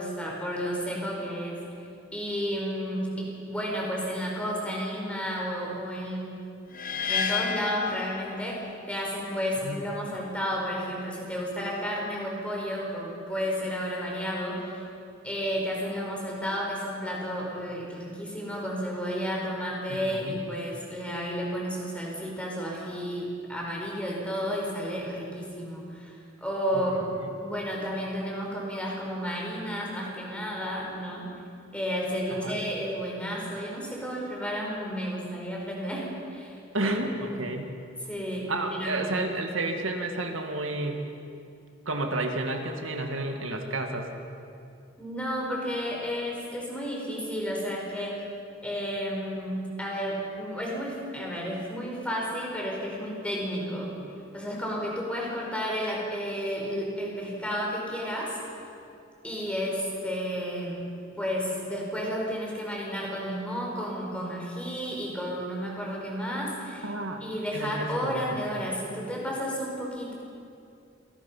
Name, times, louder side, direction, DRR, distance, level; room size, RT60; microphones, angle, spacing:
voice 1, 0.0-1.6 2.1-6.3 7.0-14.8 15.2-27.1 27.4-31.2 31.7-36.9 37.3-37.4 38.1-39.3 45.0-48.2 48.6-54.0 54.3-58.4 59.2-60.9 61.2-66.9 67.2-70.1, equal, 5° left, -3 dB, 4.8 m, -32 dB
sound 1, 6.7-8.9, left 6 dB, 45° left, 1.0 m, -31 dB
voice 2, 19.9-20.4 27.2-27.3 32.4-32.6 36.7-37.7 38.5-41.1 41.9-44.1 66.8-67.2 67.5-68.4, right 2 dB, 85° right, 3 dB, 2.1 m, -31 dB
27.0 x 19.0 x 5.7 m, 2.5 s
head